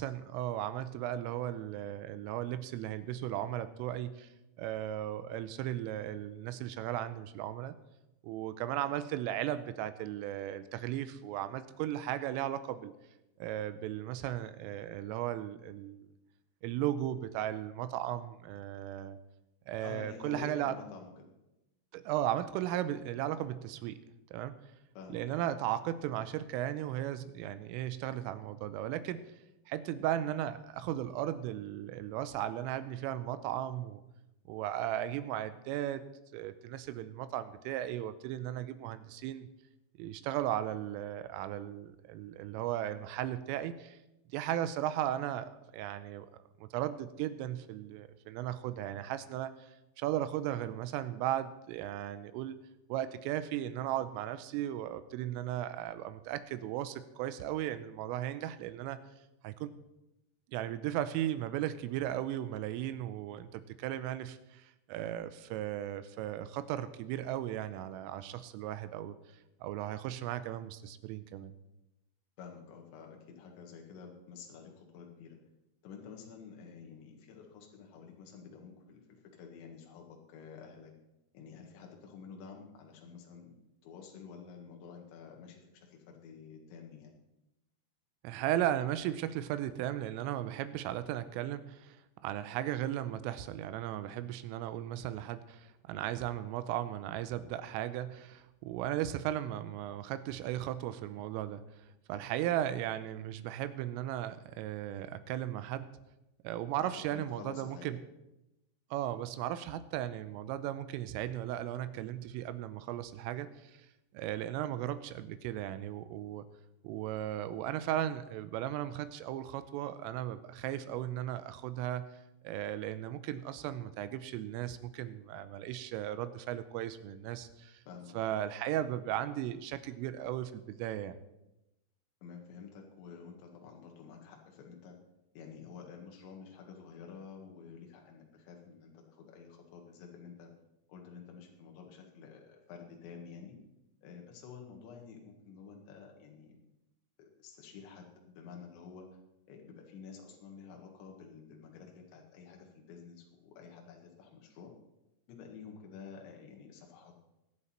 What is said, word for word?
مثلًا آه، وعملت بقى اللي هو ال اللي هو اللبس اللي هيلبسه العُملا بتوعي آآ ال sorry ال الناس اللي شغّالة عندي مش العُملا، وكمان عملت العِلَب بتاعة ال التغليف، وعملت كل حاجة ليها علاقة بال آآ بال مثلًا آآ اللي هو ال ال الlogo بتاع المطعم آآ آه، آآ يعني كل حاجة لوجو ليها المطعم وكده. آه، عملت كل حاجة ب ليها علاقة بالتسويق تمام، لإن فاهمك آه. أنا تعاقدت مع شركة يعني وهي ز يعني إيه، اشتغلت على الموضوع ده، ولكن حتّة بقى إن أنا آخُد الأرض ال الواسعة اللي أنا هابني فيها المطعم و وأجيب مُعدّات تناسب المطعم بتاعي وابتدي إن أنا أجيب مهندسين يشتغلوا على ال على ال ال اللي هو المحل بتاعي، دي حاجة الصراحة أنا يعني متردد جدًا في ال في إن أنا آخُدها، يعني حاسس إن أنا مش هاقدر آخُدها غير مثلًا بعد يعني قُل وقت كافي إن أنا أقعد مع نَفْسي وابتدي إن أنا أبقى متأكد وواثق كويس أوي إن الموضوع هينجح، لإن أنا هيكون يعني بيتدفع فيه مبالغ كبيرة أوي وملايين، وأنت بتتكلّم يعني في آآ في في خطر كبير أوي يعني على على الشخص الواحد أو أو لو هيخُش معايا كمان مستثمرين كمان. فاهمك آه، فأكيد حاجة زي كده بتمثّل عليك خطورة كبيرة. طَب أنت مثلًا آآ يعني في أشخاص كده حواليك مثلًا بيدعموك في ال في الفكرة دي، يعني صحابك، آه، أهلك، يعني هل في حد بتاخد منّه دعم علشان مثلًا تواصل والّا الموضوع أنت ماشي ف بشكل فردي تام يعني؟ الحقيقة لأ، أنا ماشي بشكل فردي تام، لإن أنا ما باحبش عادةً أتكلّم عن الحاجة غير لمّا تحصل، يعني أنا ما باحبش إن أنا أقول مثلًا لحد أنا عايز أعمل مطعم، أنا عايز أبدأ حاجة، وأنا لسه فعلًا ما ما ما خدتش أي خطوة في الموضوع ده، فالحقيقة يعني مش باحب إن أنا آآ أتكلّم مع حد آآ وما أعرفش آه، يعني أنت الموضوع ده خلاص ممكن هادي. آه، بس ما أعرفش حتى يعني الموضوع ده ممكن يساعدني والّا لأ لو أنا اتكلّمت فيه قبل أمّا أخلّص الحاجة، آآ لإن أنا ما جرّبتش قبل كده يعني و و و وأنا فعلًا ما دام أنا ما خدتش أول خطوة، أنا بابقى خايف أوي إن أنا آخُدها آآ لإن ممكن أصلًا ما تعجبش الناس، ممكن ما ما ألاقيش رَد فعل كويس من الناس، فاهمك آه. فالحقيقة بيبقى عندي شَك كبير أوي في البداية يعني. تمام فهمتك، و وأنت طبعًا برضه معاك حق في إن أنت يعني هو المشروع مش حاجة صغيرة، وليك حق إنك تخاف من إن أنت تاخد أي خطوة، بالذات إن أنت قُلت إن أنت ماشي في الموضوع بشكل آه، فردي تام يعني. آآ، بس هو الموضوع يعني ممكن إن هو أنت يعني تستشير حد، بمعنى اللي هو آآ، بيبقى في ناس أصلًا ليها علاقة بال بالمجالات اللي هي بتاعة أي حاجة في الbusiness، وأي حد عايز يفتح مشروع بيبقى ليهم كده آآ، يعني صفحات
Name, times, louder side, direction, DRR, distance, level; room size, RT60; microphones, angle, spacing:
voice 1, 0.0-4.3 4.6-7.8 8.2-12.9 13.4-16.1 16.6-19.2 19.7-20.8 21.9-24.0 24.3-24.5 25.1-29.2 29.7-34.0 34.5-36.0 36.3-39.5 40.0-44.0 44.3-46.3 46.6-49.7 50.0-52.5 52.9-59.0 59.4-59.7 60.5-69.2 69.6-71.5 88.2-92.0 92.2-101.6 102.1-105.9 106.4-108.0 108.9-113.9 114.1-116.5 116.8-122.1 122.4-127.8 128.1-131.2, right 12 dB, 85° right, 12 dB, 3.3 m, -36 dB
voice 2, 19.8-21.3 25.0-25.2 72.4-75.4 75.8-80.9 81.3-87.1 106.8-108.1 127.9-128.2 132.2-135.0 135.3-140.5 140.9-143.6 144.0-146.6 147.2-149.1 149.5-154.7 155.3-157.2, left 6 dB, 65° left, 1 dB, 3.9 m, -50 dB
22.5 x 8.2 x 4.4 m, 0.92 s
omnidirectional pair, 5.8 m